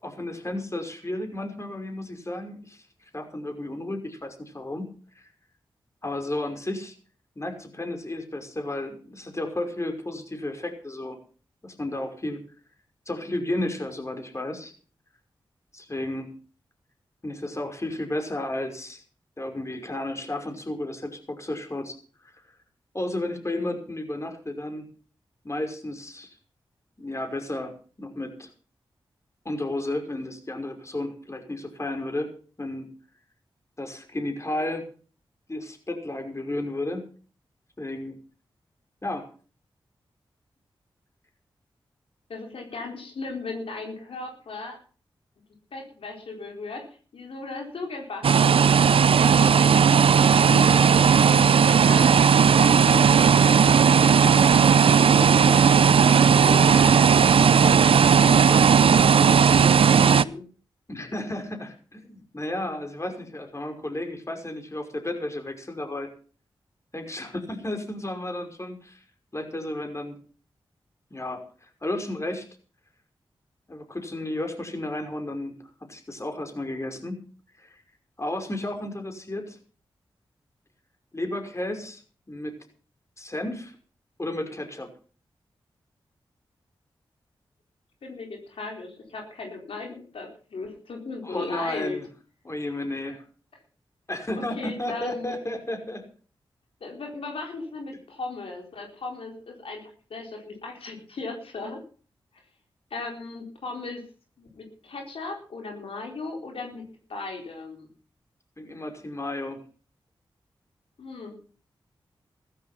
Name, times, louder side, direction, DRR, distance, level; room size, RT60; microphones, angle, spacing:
voice 1, 0.0-2.8 3.1-4.9 5.1-5.3 6.0-6.9 7.4-11.2 11.6-12.4 13.1-14.7 15.7-16.3 17.2-19.0 19.4-22.0 22.2-22.3 22.9-24.9 25.4-26.4 27.0-28.5 29.5-32.3 32.6-32.9 33.8-34.9 35.5-37.0 37.8-38.2 39.0-39.3 60.9-66.1 66.9-69.0 69.3-70.2 71.1-71.4 71.8-72.5 73.7-77.2 77.6-77.8 78.2-79.6 81.1-82.0 82.3-82.6 83.2-83.8 84.2-84.9 91.2-92.1 92.4-93.2 94.1-96.1 108.6-109.6, left 1 dB, 30° left, 5 dB, 5.5 m, -32 dB
voice 2, 42.3-44.8 45.7-48.8 49.1-52.1 52.4-57.1 57.4-60.4 88.0-92.0 94.6-95.4 96.8-99.8 100.1-101.8 102.9-104.1 104.4-107.9 111.0-111.4, left 3 dB, 80° left, 1 dB, 4.3 m, -37 dB
sound 1, 48.2-60.2, right 7 dB, 75° right, 0.7 m, -17 dB
15.5 x 13.0 x 5.9 m, 0.41 s
cardioid pair, 45°, 9 cm